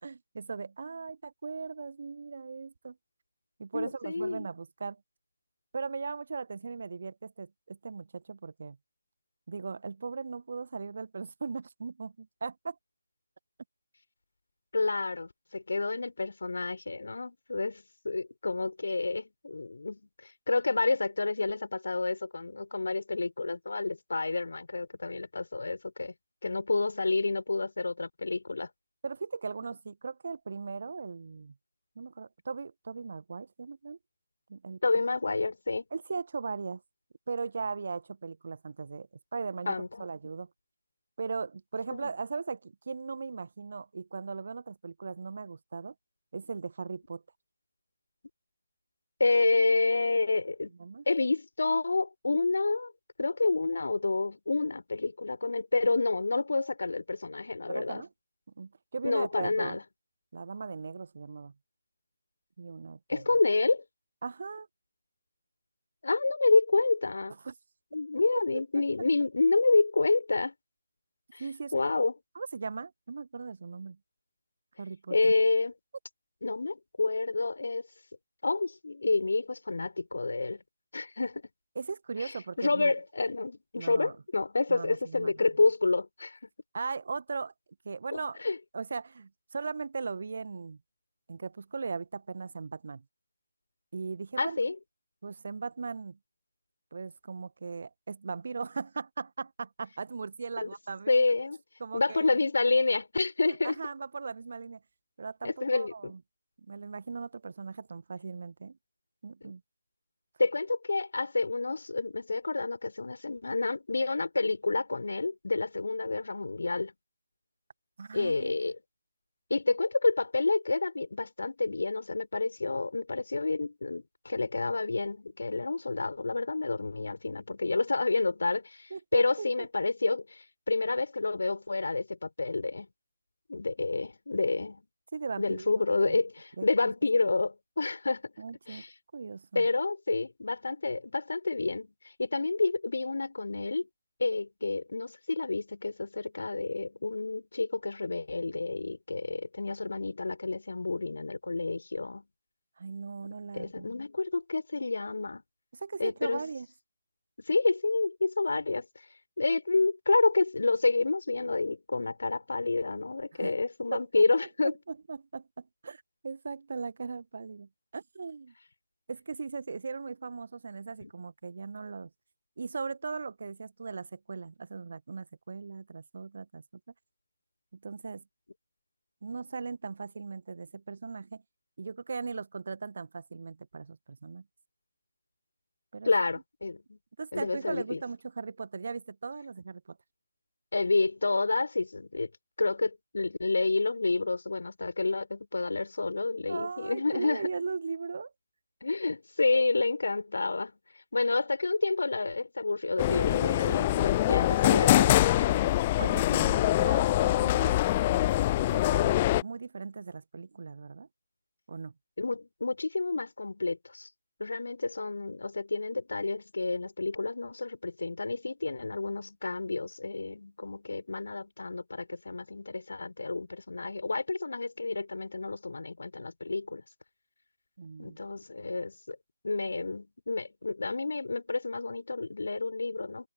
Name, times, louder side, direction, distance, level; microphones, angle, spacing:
voice 1, 0.0-3.0 3.6-5.0 5.7-8.8 9.5-12.8 29.0-31.5 31.9-34.0 34.5-35.0 35.9-36.8 37.3-40.5 41.2-45.9 46.3-47.2 50.8-51.0 57.6-58.1 58.6-59.8 60.3-61.5 62.6-63.2 64.2-64.7 67.4-67.5 69.0-69.1 71.4-71.7 72.3-74.0 74.8-75.3 81.7-82.9 83.8-84.1 84.7-85.3 86.7-87.5 87.8-88.4 88.7-90.8 91.3-93.0 93.9-94.7 95.2-96.2 96.9-101.2 101.8-102.4 103.5-104.8 105.2-106.2 106.6-108.8 109.2-109.6 118.0-118.5 128.9-129.7 135.1-136.2 136.6-136.9 138.4-138.8 139.1-139.7 152.8-153.9 155.7-156.7 163.3-163.5 163.9-168.5 169.1-172.1 172.6-176.6 177.8-178.2 179.2-181.4 181.8-184.4 185.9-186.1 187.2-190.0 196.5-198.3 205.4-205.6 205.9-207.8 208.7-211.1 211.7-211.9 227.8-228.2, right 4 dB, 50° right, 1.5 m, -38 dB
voice 2, 3.7-4.5 14.7-20.1 20.5-26.1 26.4-28.7 34.8-35.9 39.7-40.1 41.9-42.1 49.2-50.7 51.1-52.9 53.2-58.0 59.0-59.8 63.1-63.8 66.0-67.3 67.9-70.5 71.3-71.4 71.7-72.1 75.1-75.7 76.4-77.8 78.4-80.6 80.9-81.4 82.2-82.3 82.6-86.4 88.1-88.6 94.4-94.8 100.6-100.7 101.1-101.6 101.9-103.8 105.4-105.9 109.4-109.5 110.4-116.9 118.1-118.8 119.5-132.9 133.5-134.8 135.4-138.3 138.7-138.9 139.5-141.9 142.2-143.9 144.2-152.2 153.5-155.4 156.0-156.4 157.5-158.9 159.4-164.7 186.0-187.0 187.3-188.0 190.7-192.3 192.6-197.5 198.8-200.7 201.1-205.5 212.2-214.1 214.4-226.8 228.0-229.2 229.4-233.3, left 3 dB, 60° left, 4.5 m, -29 dB
sound 1, 203.0-209.4, left 14 dB, 25° left, 0.6 m, -24 dB
figure-of-eight pair, 145°, 0 cm